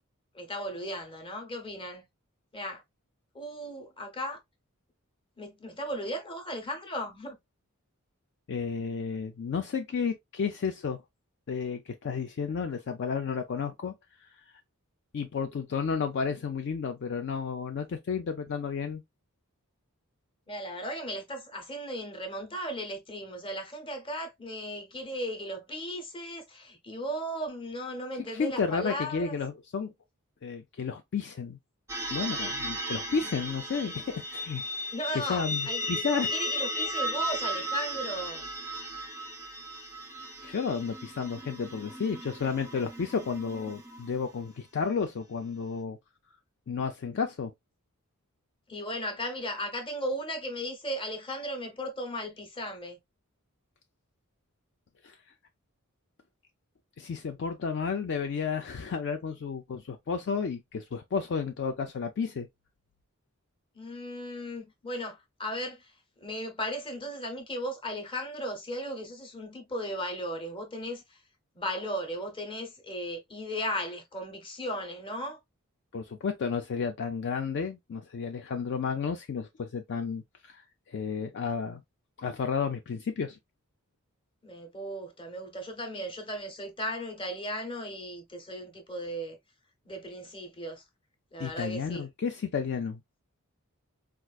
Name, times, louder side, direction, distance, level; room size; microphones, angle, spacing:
voice 1, 0.3-2.0 2.5-2.8 3.3-4.4 5.4-7.4 20.5-29.4 34.9-35.8 36.3-38.5 48.7-53.0 63.7-65.9 66.2-71.2 71.5-75.4 84.4-89.4 89.8-90.8 91.3-92.1, equal, 25° left, 0.9 m, -36 dB
voice 2, 8.5-11.0 11.5-13.9 14.2-14.3 15.1-19.0 28.3-29.9 30.4-31.6 32.1-34.7 35.1-36.4 40.4-46.0 46.7-47.5 55.0-55.2 57.0-62.5 75.9-81.8 82.2-83.4 91.4-93.0, left 5 dB, 55° left, 0.4 m, -32 dB
sound 1, 31.9-44.4, equal, 15° right, 0.5 m, -35 dB
4.4 x 2.4 x 2.2 m
head